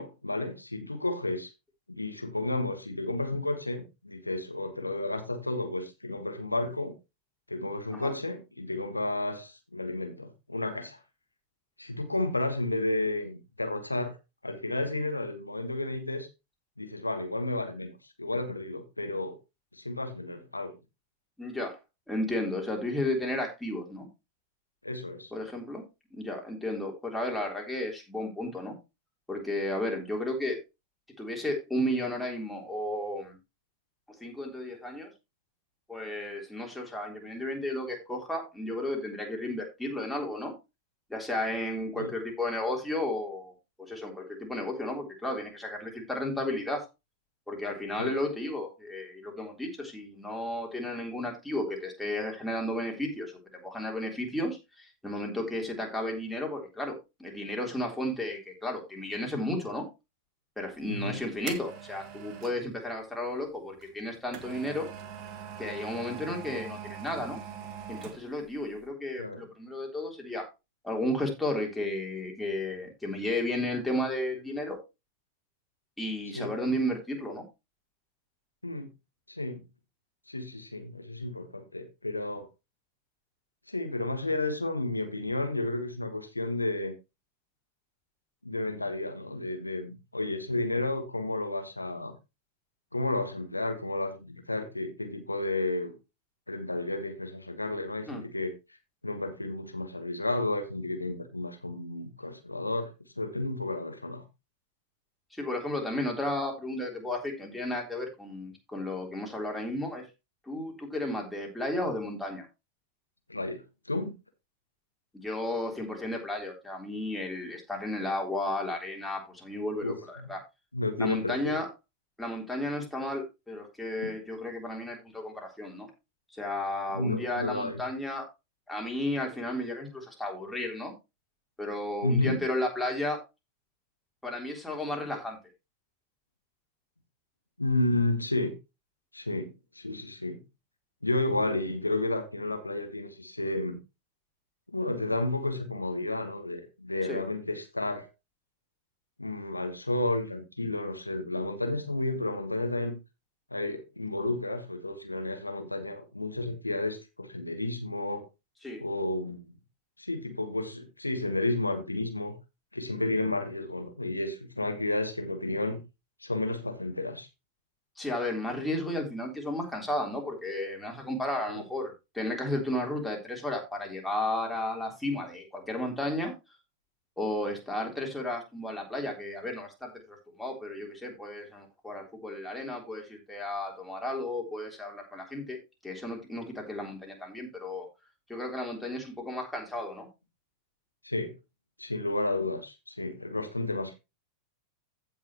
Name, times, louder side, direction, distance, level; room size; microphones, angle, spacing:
voice 1, 0.0-1.5 1.9-6.9 7.5-11.0 11.8-14.1 14.4-16.3 16.8-17.9 18.2-19.4 19.7-20.7 24.8-25.3 42.0-42.1 48.0-48.1 60.9-61.2 69.2-69.4 76.3-76.5 78.6-78.9 79.3-79.6 80.3-82.5 83.7-86.9 88.4-92.1 92.9-95.9 96.5-98.5 99.0-104.2 113.3-114.1 119.8-120.3 120.7-121.6 126.9-127.8 132.0-132.4 137.6-138.5 139.1-140.4 141.0-143.8 144.7-148.1 149.2-153.0 153.5-158.2 158.8-159.5 160.0-162.3 162.7-165.8 166.2-167.3 171.5-171.6 191.0-191.3 191.8-193.9, left 2 dB, 85° left, 1.4 m, -32 dB
voice 2, 21.4-21.8 22.1-24.1 25.3-25.8 26.1-28.8 29.3-30.6 31.2-33.4 34.2-35.1 35.9-40.5 41.1-46.9 47.5-53.3 53.6-59.9 60.6-64.9 65.6-67.4 67.9-70.5 70.8-74.8 76.0-77.4 98.1-98.2 105.3-110.0 110.5-112.5 115.1-120.4 121.0-121.7 122.2-125.9 126.3-128.3 128.7-130.9 131.6-133.2 134.2-135.4 147.1-147.2 158.6-158.8 168.0-176.3 177.2-185.6 185.8-187.9 188.3-190.1, left 1 dB, 5° left, 3.5 m, -33 dB
sound 1, 60.9-62.6 63.8-68.5 68.8-68.9, right 8 dB, 40° right, 1.7 m, -42 dB
15.5 x 5.6 x 3.0 m
figure-of-eight pair, 90°, 0 cm